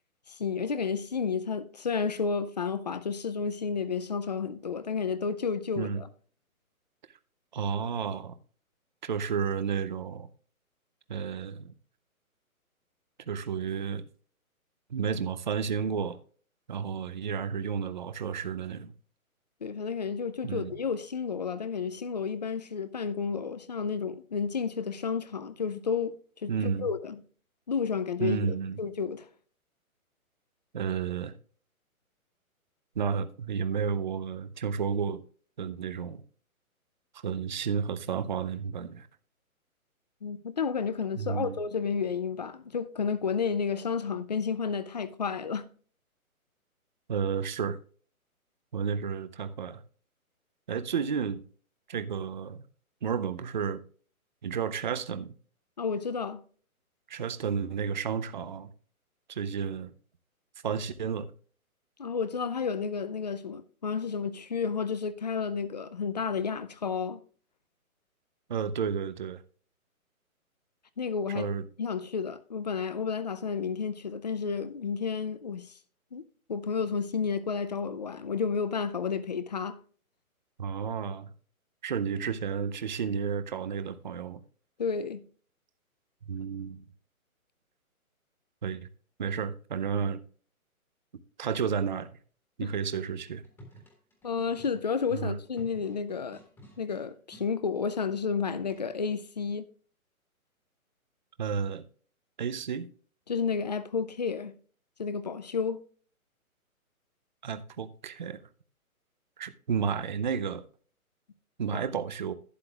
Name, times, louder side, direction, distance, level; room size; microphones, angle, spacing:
voice 1, 0.3-6.1 19.6-26.2 26.4-26.5 26.8-27.2 27.7-29.3 40.2-45.7 55.8-56.4 62.0-67.2 71.0-71.5 71.8-75.7 76.1-76.2 76.5-79.8 84.8-85.2 92.6-92.7 94.2-96.4 96.8-99.7 103.3-104.6 105.0-105.8 111.7-111.8, left 5 dB, 30° left, 0.5 m, -31 dB
voice 2, 7.5-8.3 9.0-10.3 11.1-11.7 13.3-14.0 14.9-16.2 16.7-18.9 20.4-20.8 26.5-26.9 28.2-28.8 30.7-31.3 33.0-35.2 35.6-36.2 37.2-39.1 41.2-41.6 47.1-47.8 48.7-49.8 50.7-51.4 51.9-52.6 53.0-53.8 54.4-55.3 57.1-58.7 59.3-59.9 60.6-61.3 68.5-69.4 71.3-71.6 80.6-81.3 81.8-84.4 86.3-86.8 88.6-88.9 89.2-90.2 91.4-92.1 92.6-93.4 95.1-95.4 101.4-101.8 102.4-102.9 107.4-108.4 109.4-110.7 111.6-112.3, right 6 dB, 35° right, 0.5 m, -31 dB
sound 1, 93.2-97.5 98.7-99.1, equal, 5° left, 1.6 m, -54 dB
12.0 x 9.6 x 2.4 m
hypercardioid pair, 155°, 43 cm